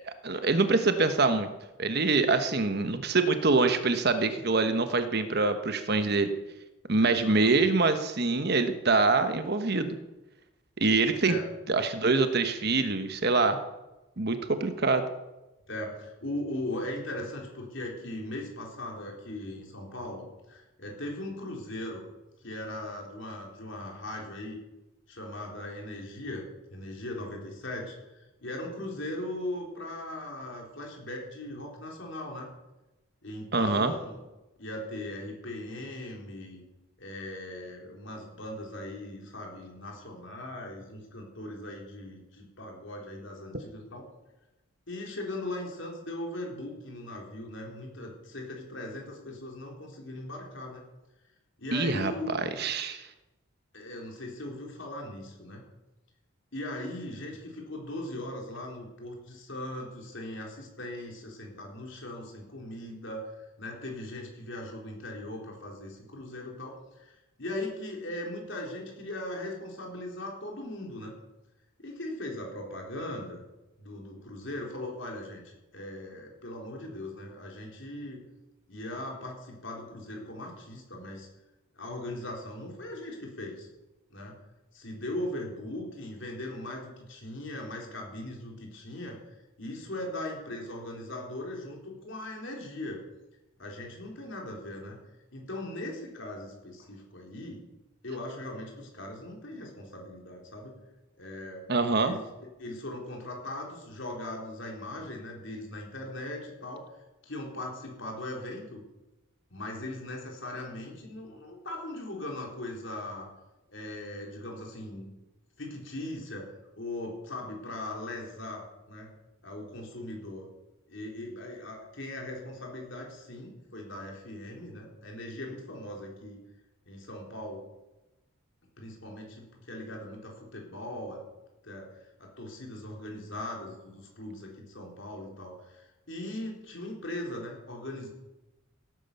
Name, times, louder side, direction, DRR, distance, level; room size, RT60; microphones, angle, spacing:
voice 1, 0.2-1.5 1.8-6.3 6.9-10.0 10.8-11.3 11.7-13.6 14.2-15.0 33.5-33.9 51.7-53.1 101.7-102.1, right 3 dB, 50° right, 8 dB, 1.2 m, -25 dB
voice 2, 7.0-7.7 11.3-11.5 15.7-22.0 22.4-24.6 25.1-32.5 33.2-34.2 34.6-36.6 37.0-44.1 44.9-50.8 51.6-52.4 53.7-55.6 56.5-71.1 71.8-73.4 73.8-78.2 78.7-81.3 81.7-83.7 84.1-84.4 84.7-93.0 93.6-95.0 95.3-97.6 98.0-100.8 101.2-101.7 102.0-102.2 102.6-106.9 107.2-108.8 109.5-113.3 113.7-115.1 115.6-116.5 116.7-119.1 119.4-120.5 120.9-126.4 126.9-127.6 128.8-131.2 131.6-138.1, left 1 dB, 60° left, 0 dB, 4.3 m, -39 dB
17.0 x 9.9 x 7.0 m, 1.0 s
head